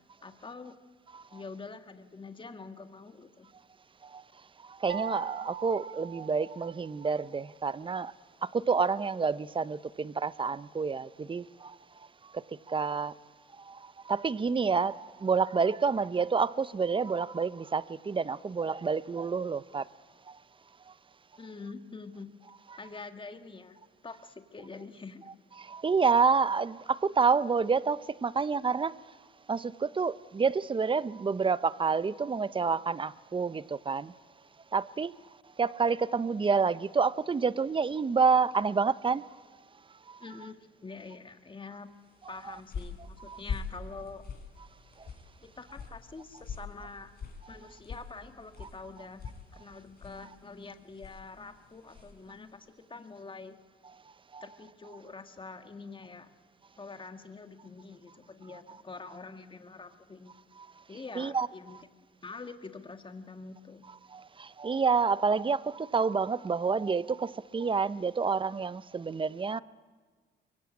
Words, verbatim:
atau ya udahlah hadapin aja mau nggak mau gitu? Kayaknya nggak, aku lebih baik menghindar deh, karena aku tuh orang yang nggak bisa nutupin perasaanku ya. Jadi ketika, tapi gini ya, bolak-balik tuh sama dia tuh aku sebenarnya bolak-balik disakiti dan aku bolak-balik luluh loh, Fab. Hmm, hmm, hmm. Agak-agak ini ya, toxic ya jadinya. Iya, aku tahu bahwa dia toksik makanya, karena maksudku tuh dia tuh sebenarnya beberapa kali tuh mengecewakan aku gitu kan. Tapi tiap kali ketemu dia lagi tuh aku tuh jatuhnya iba. Aneh banget kan? Mm-mm. Ya, ya, ya, paham sih. Maksudnya kalau kita kan pasti sesama manusia, apalagi kalau kita udah kenal dekat, ngelihat dia rapuh atau gimana, pasti kita mulai terpicu rasa ininya ya, toleransinya lebih tinggi gitu ke dia, ke orang-orang yang memang rapuh ini. Jadi ya, Iya, ya mungkin valid gitu perasaan kamu itu. iya. Apalagi aku tuh tahu banget bahwa dia itu kesepian. Dia tuh orang yang sebenarnya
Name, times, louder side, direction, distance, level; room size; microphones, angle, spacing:
voice 1, 0.2-0.8 1.3-3.5 21.4-22.3 22.8-23.8 24.0-25.3 40.2-41.9 42.3-44.3 45.4-47.1 47.5-49.2 49.5-53.6 54.4-56.3 56.8-60.4 60.9-61.8 62.2-63.8, left 4 dB, 25° left, 1.9 m, -45 dB
voice 2, 4.7-8.1 8.4-11.8 12.3-12.4 12.7-13.1 13.7-19.8 20.3-20.4 25.6-29.0 29.5-34.1 34.7-35.1 35.6-39.3 40.1-40.2 43.3-43.4 54.3-54.4 61.2-61.5 64.1-69.6, right 5 dB, 25° right, 0.6 m, -28 dB
sound 1, 4.9-7.0, right 9 dB, 65° right, 0.9 m, -41 dB
sound 2, 42.2-52.3, left 6 dB, 50° left, 3.8 m, -44 dB
23.5 x 23.0 x 8.8 m
cardioid pair, 90°, 20 cm